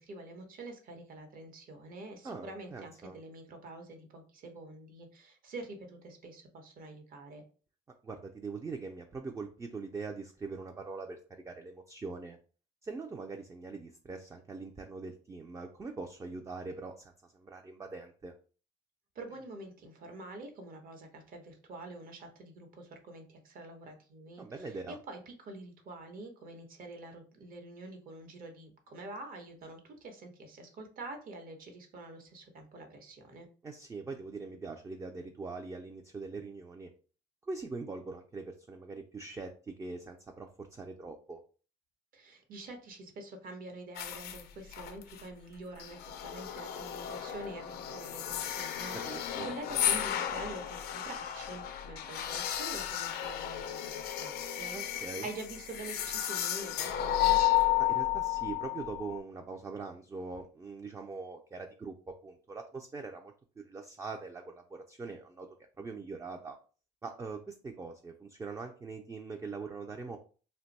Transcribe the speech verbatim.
scriva l'emozione scarica la tensione e Ah, sicuramente anche pensa. delle micropause di pochi secondi, se ripetute spesso, possono aiutare. Ma guarda, ti devo dire che mi ha proprio colpito l'idea di scrivere una parola per scaricare l'emozione. Se noto magari segnali di stress anche all'interno del team, come posso aiutare però senza sembrare invadente? Proponi momenti informali, come una pausa caffè virtuale o una chat di gruppo su argomenti extra Ah, lavorativi, bella e idea. poi piccoli rituali, come iniziare la ro- le riunioni con un giro di come va, aiutano tutti a sentirsi ascoltati e alleggeriscono allo stesso tempo la pressione. Eh sì, poi devo dire mi piace l'idea dei rituali all'inizio delle riunioni. Come si coinvolgono anche le persone magari più scettiche senza però forzare troppo? Gli scettici spesso cambiano idea vedendo che questi momenti poi migliorano effettivamente la comunicazione e riducono le tensioni. Capisco. Collega quindi i rituali ai fatti pratici, come collaborazione o presenzione delle idee da Slack. Ok. Hai già visto benefici simili nel tuo team? Ma in realtà sì, proprio dopo una pausa pranzo, mhmm, diciamo che era di gruppo appunto, l'atmosfera era molto più rilassata e la collaborazione ho noto che è proprio migliorata. Ma, uhm, queste cose funzionano anche nei team che lavorano da remo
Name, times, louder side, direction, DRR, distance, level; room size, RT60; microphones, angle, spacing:
voice 1, 0.0-7.4 19.1-24.7 25.1-33.5 42.1-57.4, right 2 dB, 55° right, 4 dB, 0.9 m, -46 dB
voice 2, 2.2-3.2 8.0-12.4 12.8-18.3 24.4-25.0 33.6-36.9 37.5-41.4 48.9-49.5 54.7-55.3 57.8-61.9 62.2-65.5 65.8-66.6 67.0-70.2, right 4 dB, 15° right, 4 dB, 0.3 m, -42 dB
sound 1, 44.0-44.4 44.7-45.2 45.8-59.2, left 12 dB, 70° left, 0.4 m, -33 dB
sound 2, 49.2-49.4 50.2-50.4 51.2-51.4 52.2-52.4 53.2-53.4 54.2-54.4 55.2-55.4 56.2-56.4 57.2-57.4, left 2 dB, 85° right, 0.8 m, -56 dB
2.5 x 2.2 x 4.0 m, 0.38 s
cardioid pair, 110°, 17 cm